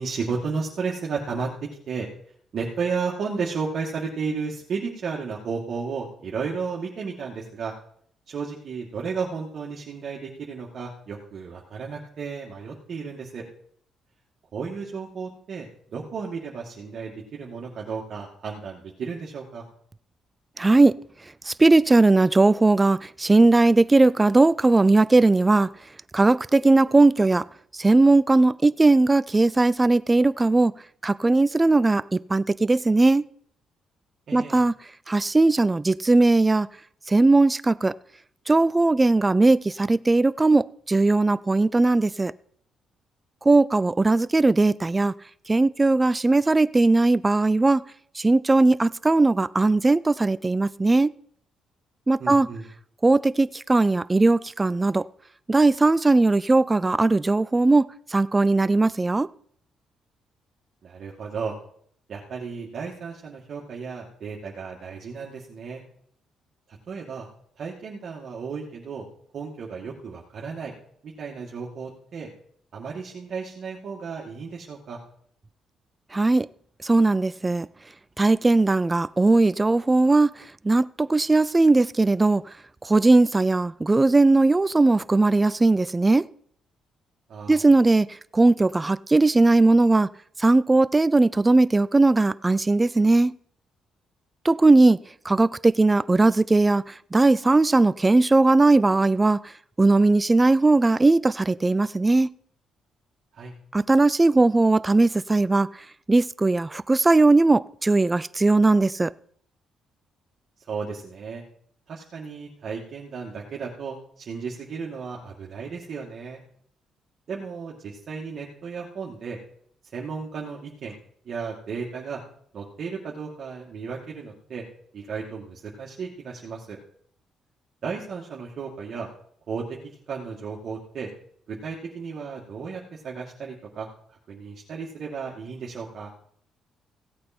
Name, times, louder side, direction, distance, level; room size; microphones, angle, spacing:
voice 1, 0.0-1.5 1.9-2.1 2.5-7.7 8.3-13.4 14.5-19.7 34.3-34.6 52.2-52.6 60.8-61.5 62.1-65.8 66.9-67.3 67.6-69.1 69.3-70.7 71.0-72.3 72.7-75.0 87.3-87.7 103.3-103.5 110.7-111.4 111.9-116.4 117.3-119.4 119.9-121.0 121.3-122.2 122.5-124.6 124.9-126.8 127.8-129.1 129.5-129.8 130.1-131.1 131.5-133.9 134.3-136.1, right 5 dB, 55° right, 2.1 m, -33 dB
voice 2, 20.6-21.0 21.5-25.7 26.1-27.4 27.8-30.7 31.0-33.2 34.3-34.7 35.1-36.7 37.1-37.9 38.5-42.3 43.5-45.1 45.5-47.8 48.2-51.1 52.1-52.5 53.0-55.1 55.5-59.3 76.1-76.5 76.8-77.7 78.2-80.3 80.6-82.4 82.8-86.3 87.5-88.1 88.3-90.1 90.4-93.3 94.4-95.0 95.3-96.8 97.1-99.4 99.8-102.3 103.7-105.7 106.1-109.1, right 2 dB, 20° right, 0.4 m, -19 dB
16.5 x 8.5 x 4.4 m
cardioid pair, 90°, 0 cm